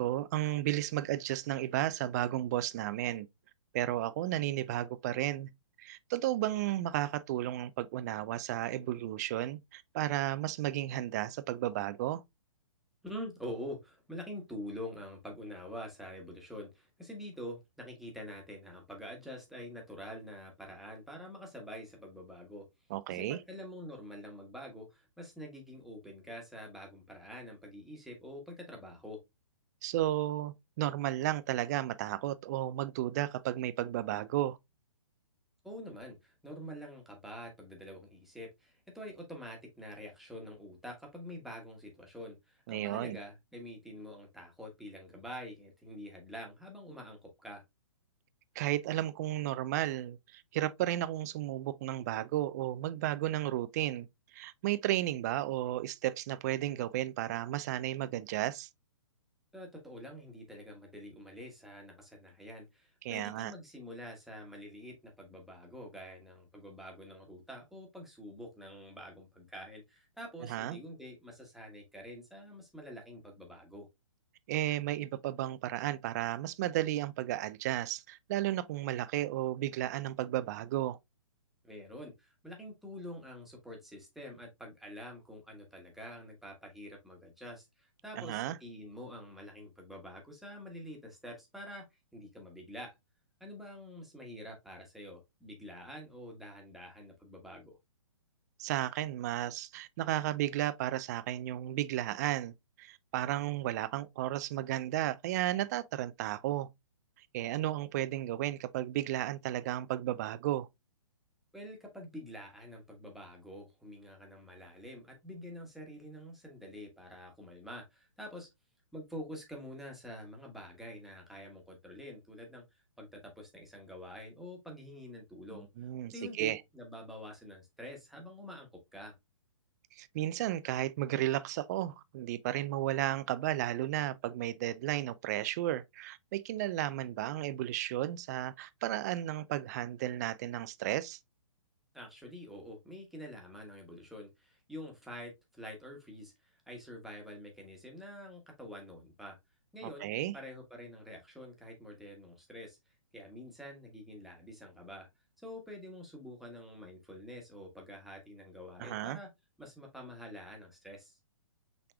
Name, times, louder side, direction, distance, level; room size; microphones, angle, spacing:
voice 1, 0.0-3.3 3.7-5.5 5.8-12.2 22.9-23.4 29.8-34.6 42.7-43.2 48.6-54.1 54.3-58.7 63.0-63.5 70.4-70.8 74.5-81.0 88.2-88.6 98.6-106.7 107.3-110.7 125.8-126.6 130.0-141.2 149.8-150.3 158.8-159.2, right 14 dB, 35° right, 0.3 m, -33 dB
voice 2, 13.0-22.7 23.1-29.2 35.6-47.6 59.5-73.9 81.6-91.8 92.1-92.9 93.4-97.8 111.5-118.5 118.9-122.6 123.0-129.1 141.9-149.4 149.7-150.1 150.3-152.8 153.1-155.1 155.4-159.3 159.6-161.2, equal, ahead, 1.3 m, -47 dB
5.9 x 3.3 x 2.3 m
hypercardioid pair, 130°, 17 cm